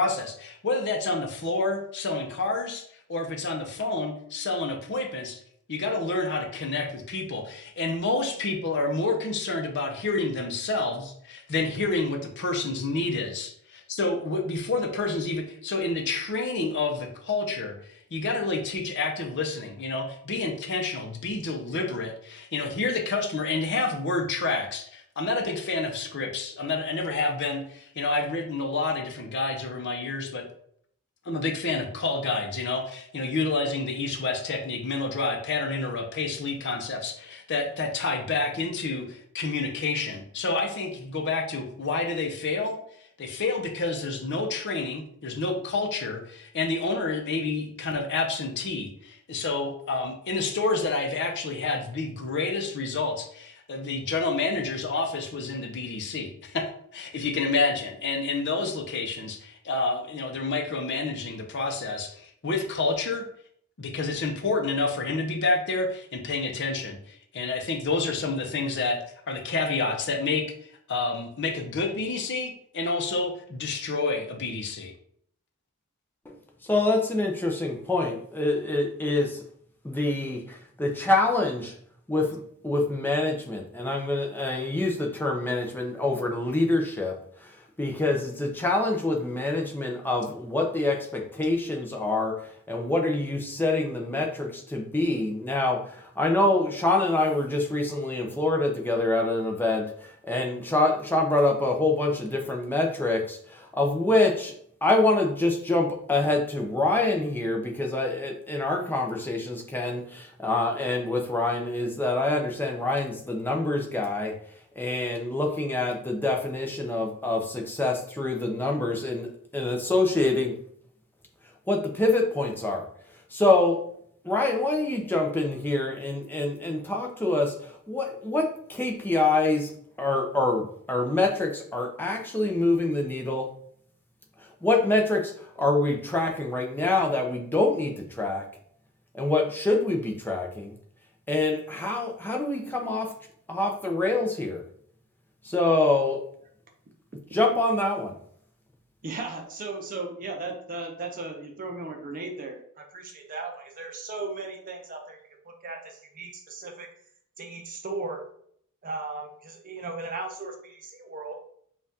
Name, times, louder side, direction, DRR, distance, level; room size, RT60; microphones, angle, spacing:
voice 1, 0.0-5.4 5.7-30.4 31.3-42.8 43.2-63.3 63.8-69.0 69.3-70.4 70.9-74.9, left 3 dB, 55° left, 3 dB, 0.6 m, -29 dB
voice 2, 76.6-79.4 79.8-81.7 82.1-87.1 87.4-92.4 92.7-104.5 104.8-114.3 114.8-120.5 121.7-122.8 123.3-123.8 124.2-129.7 130.0-133.5 134.6-138.4 139.1-140.7 141.3-143.1 143.5-144.6 145.4-146.2 147.3-148.2, left 2 dB, 10° left, 1 dB, 0.5 m, -26 dB
voice 3, 149.0-155.2 155.4-156.9 157.4-158.3 158.8-161.4, right 3 dB, 40° right, 2 dB, 0.6 m, -36 dB
5.4 x 2.4 x 2.7 m, 0.64 s
head